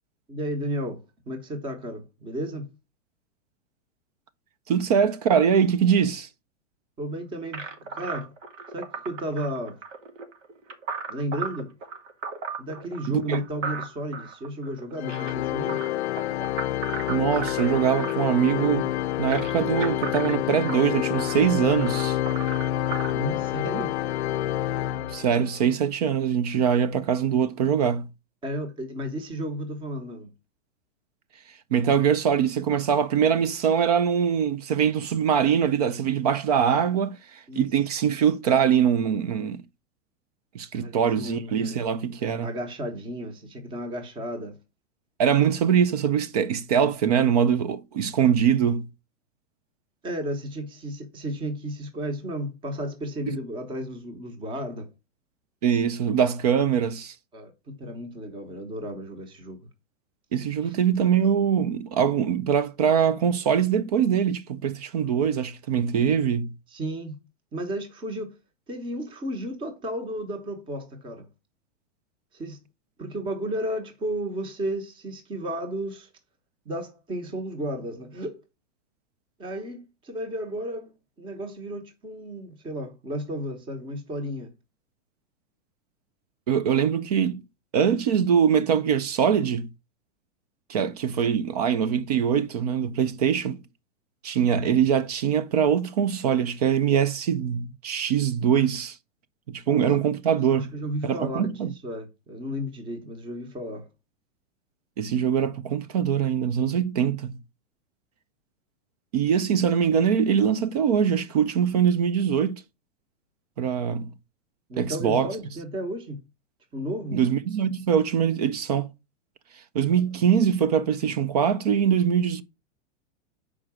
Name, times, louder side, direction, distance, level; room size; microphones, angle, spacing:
voice 1, 0.3-2.7 7.0-7.6 7.9-8.3 8.7-9.8 11.1-11.7 12.6-15.8 22.9-23.9 28.4-30.3 37.5-37.7 40.7-41.8 42.4-44.6 50.0-54.9 57.3-57.5 57.8-59.6 60.6-60.8 66.7-67.2 67.5-68.3 68.7-71.3 72.3-72.6 73.0-76.1 76.6-78.4 79.4-84.5 99.7-99.8 100.5-103.9 114.7-116.2 116.7-117.2 119.9-120.0, equal, 15° right, 1.0 m, -33 dB
voice 2, 4.7-6.3 13.1-13.4 17.1-18.9 19.2-22.2 25.1-28.1 31.7-39.6 40.5-42.5 45.2-48.9 55.6-57.1 60.3-66.5 86.5-87.4 87.7-89.7 90.7-93.6 94.2-99.0 99.5-100.6 101.0-101.7 105.0-107.3 109.1-112.6 113.6-114.1 114.8-115.3 117.1-118.9 119.7-122.4, right 8 dB, 35° right, 0.4 m, -23 dB
sound 1, 7.5-23.1, right 5 dB, 90° right, 2.4 m, -37 dB
Organ, 15.0-25.6, left 14 dB, 60° left, 0.5 m, -28 dB
6.4 x 4.9 x 6.1 m
supercardioid pair, 160°, 37 cm